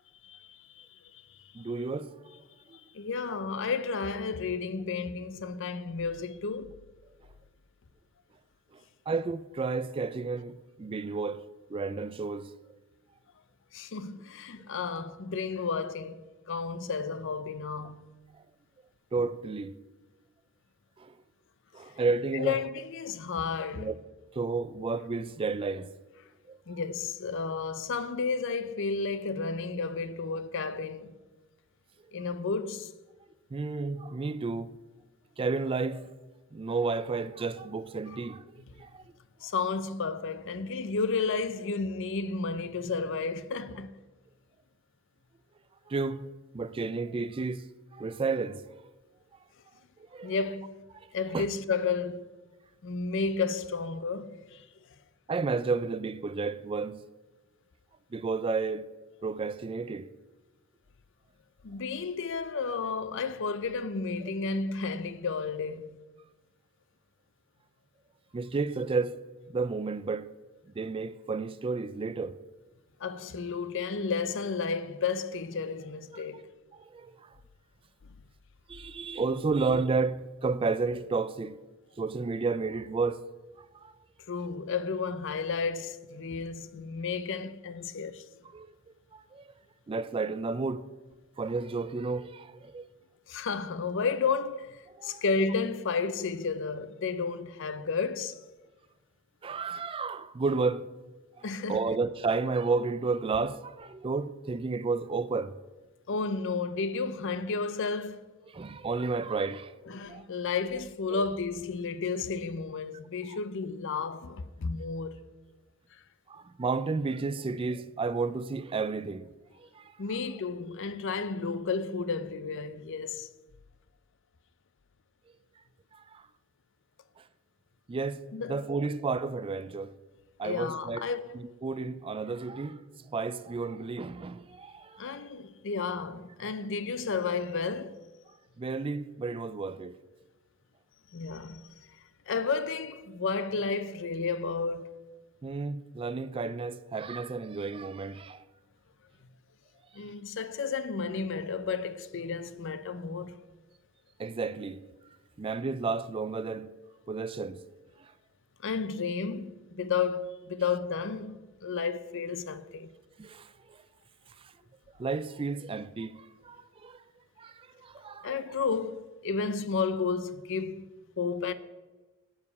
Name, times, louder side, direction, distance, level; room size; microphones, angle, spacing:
voice 1, 0.2-0.9 1.1-1.6 2.7-6.7 13.7-18.1 21.8-21.9 22.3-23.9 26.7-31.1 32.1-32.9 38.1-38.2 39.4-43.9 50.2-50.8 51.1-52.3 52.8-54.7 61.6-66.0 73.0-76.5 84.3-88.3 93.3-98.4 101.4-101.9 106.1-108.2 109.9-115.2 120.0-123.3 128.3-128.6 130.4-131.3 135.0-138.0 141.1-141.7 142.3-144.9 149.9-153.5 158.6-162.9 168.2-170.9 171.2-171.5, left 5 dB, 60° left, 0.5 m, -32 dB
voice 2, 1.5-2.1 2.7-2.8 9.1-11.4 11.7-12.5 19.1-19.8 21.0-21.1 21.7-22.6 23.7-24.0 24.3-25.9 26.5-26.6 33.5-34.7 35.4-36.2 36.5-38.4 38.8-39.0 45.9-46.3 46.5-48.6 50.1-50.3 51.3-51.5 55.3-57.0 58.1-58.9 59.2-60.1 64.2-64.3 68.3-69.2 69.5-70.3 70.8-72.3 76.9-77.3 78.7-81.6 82.0-83.2 83.6-83.9 88.5-89.5 89.9-90.9 91.4-92.9 95.0-95.2 99.4-100.9 101.4-105.6 108.5-109.7 110.1-110.3 111.1-111.3 113.3-113.4 116.3-119.3 119.6-119.9 125.9-126.2 127.2-127.3 127.9-130.0 130.4-131.0 131.6-132.8 133.1-135.0 138.6-140.0 145.4-148.4 154.2-154.8 155.4-156.7 157.1-157.6 158.0-158.1 163.2-163.8 165.0-167.0 167.4-168.4, right 4 dB, 25° right, 0.3 m, -32 dB
12.0 x 4.9 x 8.2 m
head